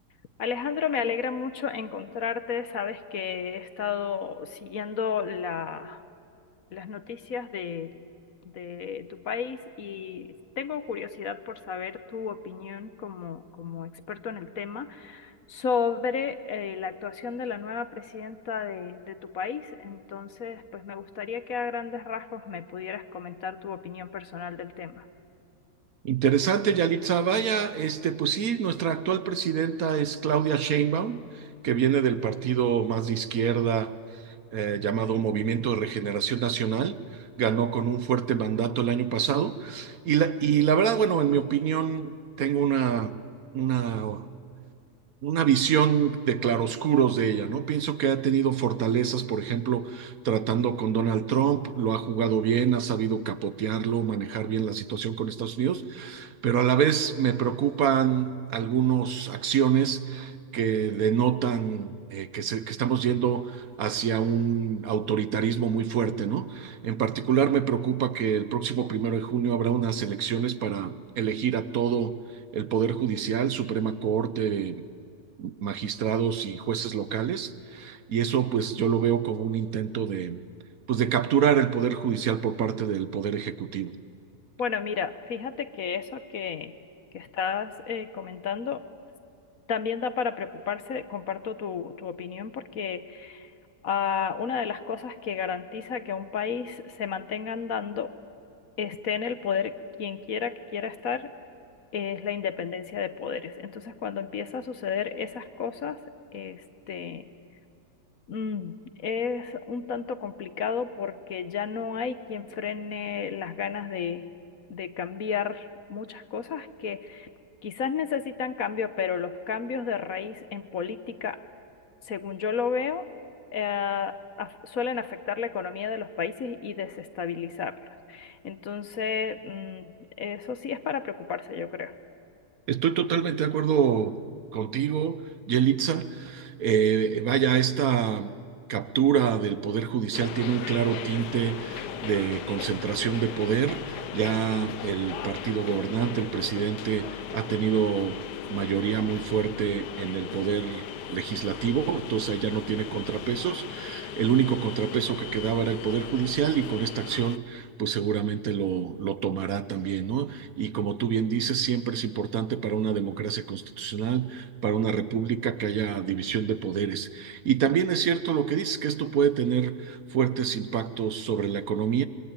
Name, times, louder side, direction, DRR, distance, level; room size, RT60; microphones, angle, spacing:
voice 1, 0.4-6.0 6.7-7.9 8.5-25.0 84.6-86.7 87.1-88.8 89.7-93.5 93.8-98.1 98.8-99.7 100.0-101.3 101.9-106.0 106.3-107.2 108.3-114.3 114.7-117.3 117.6-121.4 122.0-123.1 123.5-127.7 128.1-131.9, left 6 dB, 60° left, 12 dB, 1.3 m, -32 dB
voice 2, 26.0-43.2 43.5-44.3 45.2-72.1 72.5-74.8 75.4-80.4 80.9-83.9 132.7-134.2 134.5-138.4 138.7-148.2 148.5-172.1, right 8 dB, 65° right, 13 dB, 1.2 m, -26 dB
sound 1, 140.1-157.4, left 10 dB, 85° left, 1.4 m, -37 dB
25.0 x 23.0 x 9.0 m, 2.6 s
omnidirectional pair, 1.7 m